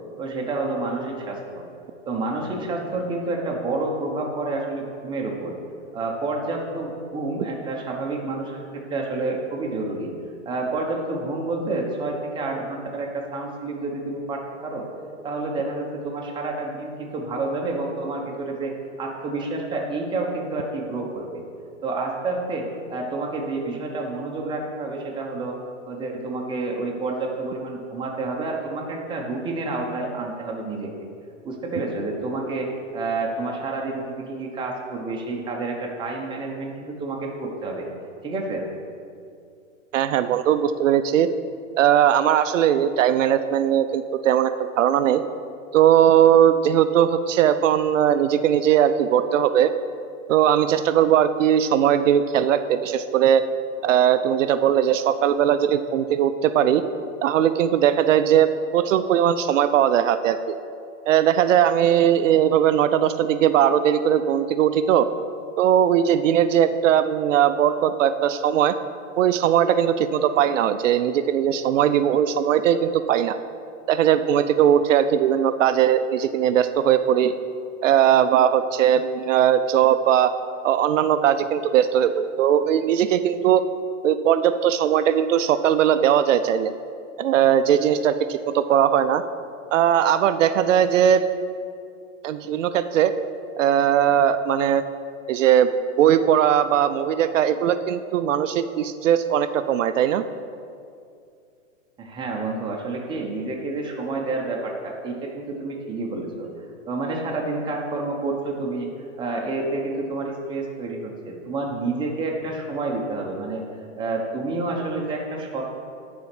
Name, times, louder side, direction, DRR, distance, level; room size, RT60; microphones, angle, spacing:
voice 1, 0.2-1.7 2.1-5.5 5.9-10.1 10.5-14.9 15.2-21.4 21.8-25.6 25.8-30.9 31.4-37.9 38.2-38.6 102.0-106.5 106.9-108.9 109.2-113.6 114.0-115.7, right 3 dB, 10° right, -1 dB, 1.0 m, -29 dB
voice 2, 39.9-41.3 41.8-45.2 45.7-49.7 50.3-53.4 53.8-56.8 57.2-60.4 61.1-65.1 65.6-68.7 69.2-73.4 73.9-77.3 77.8-80.3 80.6-83.6 84.0-86.7 87.2-89.2 89.7-91.2 92.2-93.1 93.6-94.8 95.3-95.7 96.0-100.2, right 10 dB, 75° right, 10 dB, 0.5 m, -19 dB
10.5 x 4.4 x 6.1 m, 2.4 s
hypercardioid pair, 150°, 39 cm